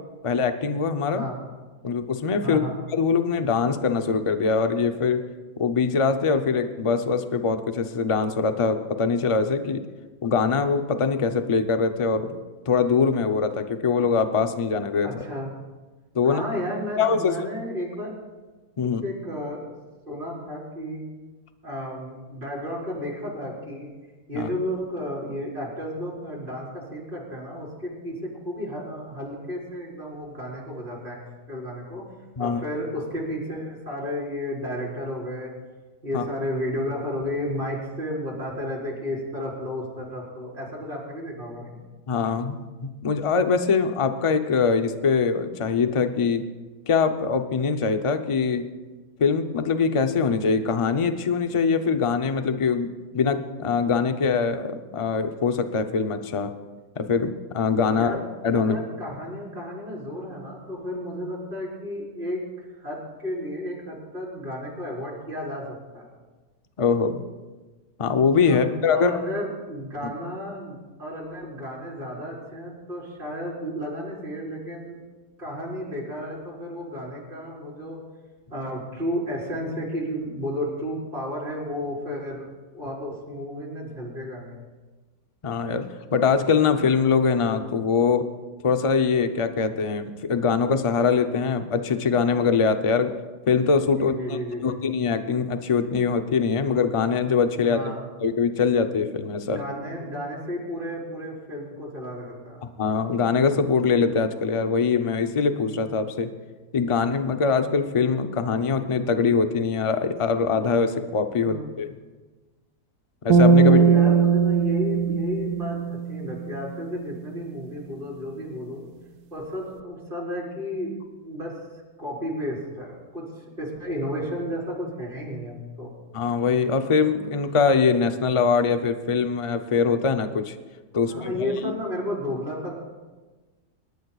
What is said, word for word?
पहले एक्टिंग हुआ हमारा उन- उसमें, फिर हाँ उसके हाँ बाद वो लोग ने डांस करना शुरू कर दिया, और ये फिर वो बीच रास्ते, और फिर एक बस वस पे बहुत कुछ ऐसे डांस हो रहा था, पता नहीं चला वैसे कि वो गाना वो पता नहीं कैसे प्ले कर रहे थे, और थोड़ा दूर में हो रहा था क्योंकि वो लोग आप पास नहीं जाने दे रहे थे। अच्छा। तो वो ना हाँ यार, मैं क्या वैसे। मैंने एक बार कुछ हम्म। एक अ, सुना था कि बैकग्राउंड का देखा था कि ये हाँ जो लोग अ, ये एक्टर्स लोग डांस का सीन करते हैं ना, उसके पीछे खूब ही ह- अ, हल्के से एकदम वो गाने को बजाते हैं, एक्चुअल गाने को। और हाँ फिर उसके पीछे सारे ये डायरेक्टर हो गए, ये हाँ सारे वीडियोग्राफर हो गए, ये माइक से बताते रहते हैं कि इस तरफ लो उस तरफ लो, ऐसा कुछ आपने भी देखा होगा नहीं? हाँ। मुझे आज वैसे आपका एक अ, इस पे चाहिए था कि क्या ओपिनियन चाहिए था कि फिल्म मतलब ये कैसे होनी चाहिए, कहानी अच्छी होनी चाहिए या फिर गाने, मतलब कि बिना अ, गाने के अ, हो सकता है फिल्म अच्छा, या फिर अ, गाना यार, ऐड होना। अगर कहानी कहानी में जोर है ना, तो फिर मुझे लगता है कि एक हद के लिए, एक हद तक गाने को अवॉइड किया जा सकता है। ओहो। हाँ वो भी है, हाँ, पर और अगर। अगर गाना और अगर गाने ज्यादा अच्छे हैं तो शायद लगाने चाहिए, लेकिन कहानी बेकार है तो फिर वो गाने का वो जो ट्रू एसेंस है, कि जो बोलो ट्रू पावर है, वो फिर वो उस मूवी में झलकेगा नहीं। हाँ यार, बट आजकल ना फिल्म लोग है ना, तो वो थोड़ा सा ये क्या कहते हैं, गानों का सहारा लेते हैं, अच्छे अच्छे गाने मगर ले आते हैं यार। फिल्म तो शूट जी उतनी जी जी अच्छी जी। होती नहीं है, एक्टिंग अच्छी उतनी होती नहीं है, मगर गाने जब अच्छे ले आते हैं हाँ, कभी कभी चल जाती है फिल्म ऐसा। गाने गाने से ही पूरे पूरे फिल्म को चला देता है। हाँ गाने का सपोर्ट ले लेते हैं आजकल यार, वही मैं इसीलिए पूछ रहा था आपसे कि गाने, मगर आजकल फिल्म कहानियाँ उतनी तगड़ी होती नहीं है, और आधा वैसे कॉपी हम्म। होती है। वैसे आपने कभी। वही यार, मुझे ना यही यही बात अच्छी नहीं लगती आजकल के जितने भी मूवी बोलो, जो भी बोलो, वो सब सब है कि बस कॉपी पेस्ट है, कुछ इसमें इनोवेशन जैसा कुछ है ही नहीं अब तो। हाँ वही, और फिर इनका ये नेशनल अवार्ड या फिर फिल्म फेयर होता है ना कुछ, तो उसमें हाँ, ये भाई। सब ना मेरे को दोगलापन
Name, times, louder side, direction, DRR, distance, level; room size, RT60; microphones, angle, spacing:
voice 1, 0.2-1.2 1.8-2.6 2.9-5.2 5.6-9.8 10.2-12.4 12.7-15.1 16.1-16.4 17.0-17.3 18.8-19.0 24.3-24.5 32.4-32.6 36.1-36.2 42.1-46.5 46.9-48.7 49.2-56.5 57.0-58.2 58.4-58.8 66.8-67.2 68.0-69.1 85.4-85.8 86.1-88.3 88.6-93.1 93.5-97.8 98.2-99.6 102.8-106.3 106.7-111.9 113.2-113.8 126.1-130.5 130.9-131.7, left 5 dB, 40° left, 7 dB, 0.4 m, -23 dB
voice 2, 2.4-2.8 15.0-15.5 16.2-18.2 18.8-19.6 20.1-21.0 21.6-23.9 24.3-31.2 31.5-32.0 32.4-35.5 36.0-41.7 57.9-58.2 58.5-66.1 68.5-75.0 75.4-78.0 78.5-82.5 82.7-84.6 94.0-94.8 97.6-98.1 99.4-102.6 111.3-111.7 113.6-118.9 119.3-120.9 121.2-121.5 122.0-123.3 123.6-125.9 131.0-132.7, equal, 35° right, -5 dB, 4.6 m, -32 dB
sound 1, 113.3-116.6, right 5 dB, 75° right, 1.2 m, -19 dB
25.5 x 13.0 x 2.4 m, 1.3 s
omnidirectional pair, 1.6 m